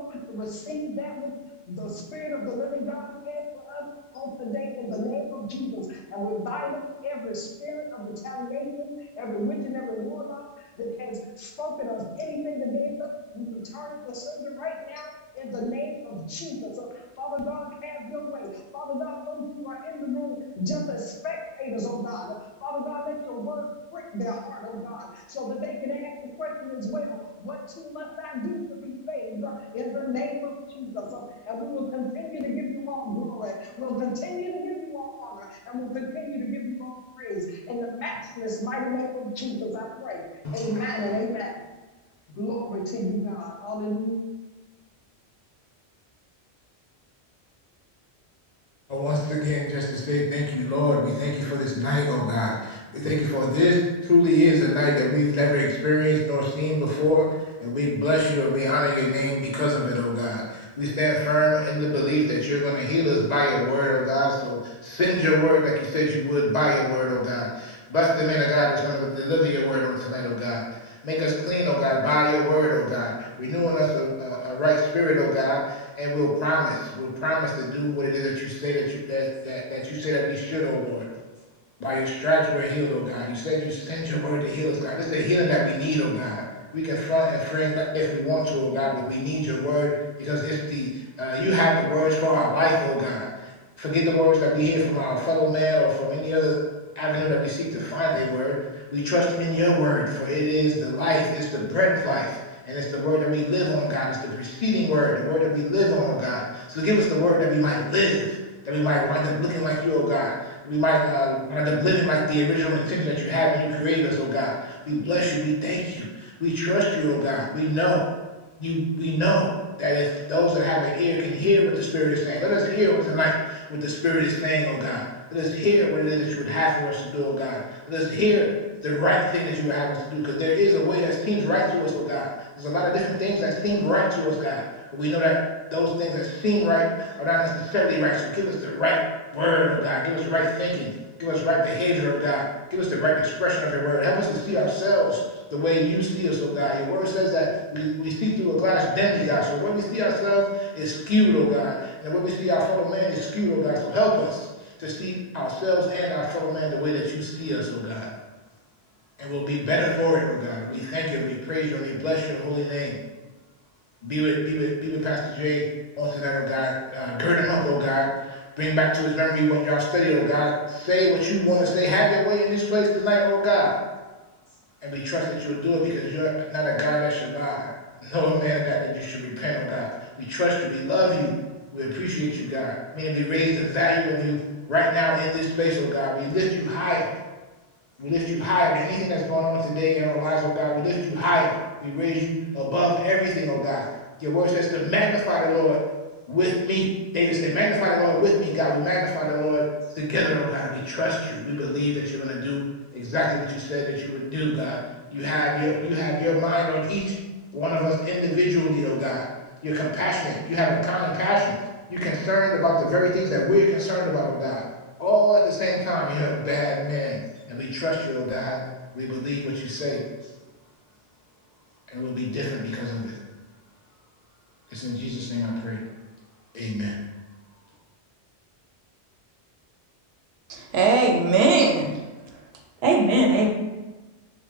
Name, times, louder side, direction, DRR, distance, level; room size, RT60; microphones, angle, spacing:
voice 1, 0.0-1.3 1.7-3.9 4.1-10.4 10.8-13.1 13.3-26.1 26.4-40.2 40.5-41.6 42.3-44.2, left 1 dB, 85° left, 0 dB, 0.9 m, -32 dB
voice 2, 48.9-81.1 81.8-86.4 86.7-93.5 93.8-96.6 97.0-102.4 102.7-108.4 108.6-118.1 118.6-125.1 125.3-128.5 128.8-134.6 134.9-135.4 135.7-139.0 139.3-140.9 141.2-145.2 145.5-158.1 159.2-163.0 164.0-165.6 166.0-173.8 174.8-177.7 178.0-181.3 181.7-184.4 184.7-187.1 188.0-193.9 194.2-195.8 196.3-202.7 202.9-204.8 205.1-207.2 207.5-209.3 209.6-211.6 211.9-214.7 215.0-217.2 217.5-218.6 218.9-220.0 221.9-223.2 224.7-225.8 226.5-227.0, left 1 dB, 55° left, -3 dB, 0.5 m, -24 dB
voice 3, 230.5-232.0 232.3-232.4 232.8-233.5, right 3 dB, 70° right, 1 dB, 0.8 m, -20 dB
3.2 x 2.2 x 3.2 m, 1.2 s
omnidirectional pair, 1.2 m